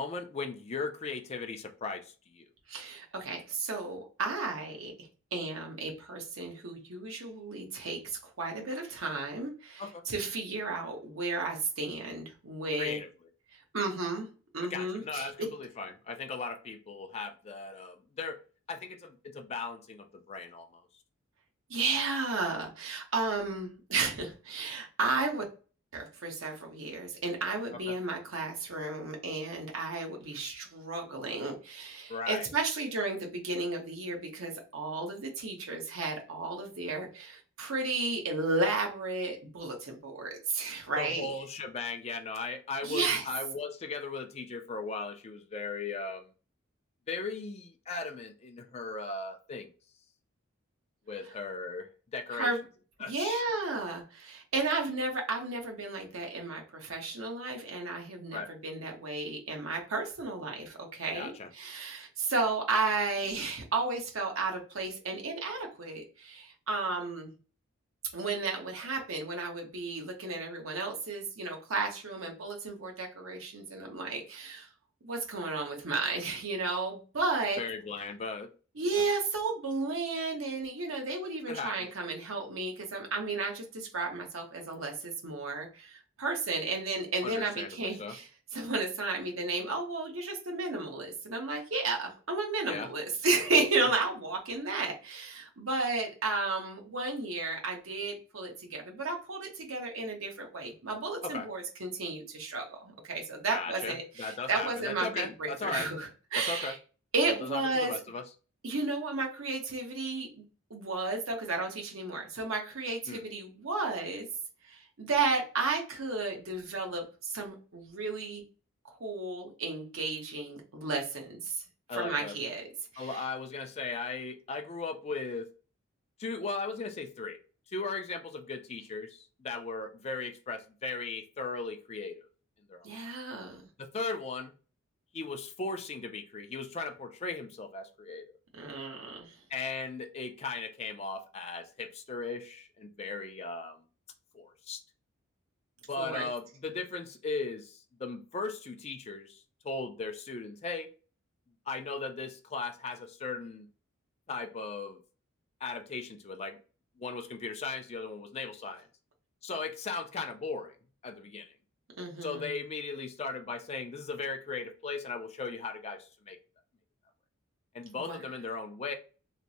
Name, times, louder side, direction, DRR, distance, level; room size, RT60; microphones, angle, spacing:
voice 1, 0.0-2.5 9.8-10.0 12.8-13.1 14.7-18.4 18.7-20.8 32.1-32.5 41.0-46.3 47.1-49.7 51.1-52.5 53.0-53.4 58.3-58.5 61.1-61.5 77.6-78.5 81.5-81.9 87.2-88.2 92.6-92.9 101.2-101.5 103.5-105.9 106.3-106.7 107.4-108.2 113.1-113.2 121.9-122.4 123.0-125.5 126.2-127.4 127.7-132.3 132.7-132.9 133.8-134.5 135.1-138.3 139.5-143.8 144.3-144.8 145.9-150.9 151.7-153.7 154.3-155.0 155.6-156.6 157.0-158.8 159.4-160.7 161.0-161.5 162.2-166.4 167.7-168.9, left 4 dB, 30° left, 6 dB, 0.4 m, -37 dB
voice 2, 2.7-4.9 5.3-13.0 13.5-14.3 14.5-15.5 21.7-25.4 25.9-41.3 42.8-43.2 52.3-52.6 53.0-67.3 68.1-74.7 75.0-77.6 78.8-106.8 107.1-107.9 108.6-110.4 110.7-114.3 114.6-118.4 119.0-121.6 121.9-122.7 122.9-123.2 132.8-133.6 138.5-139.4 146.0-146.3 162.0-162.5 168.0-168.2, right 3 dB, 75° right, 2 dB, 1.0 m, -33 dB
3.2 x 2.0 x 4.1 m, 0.35 s
head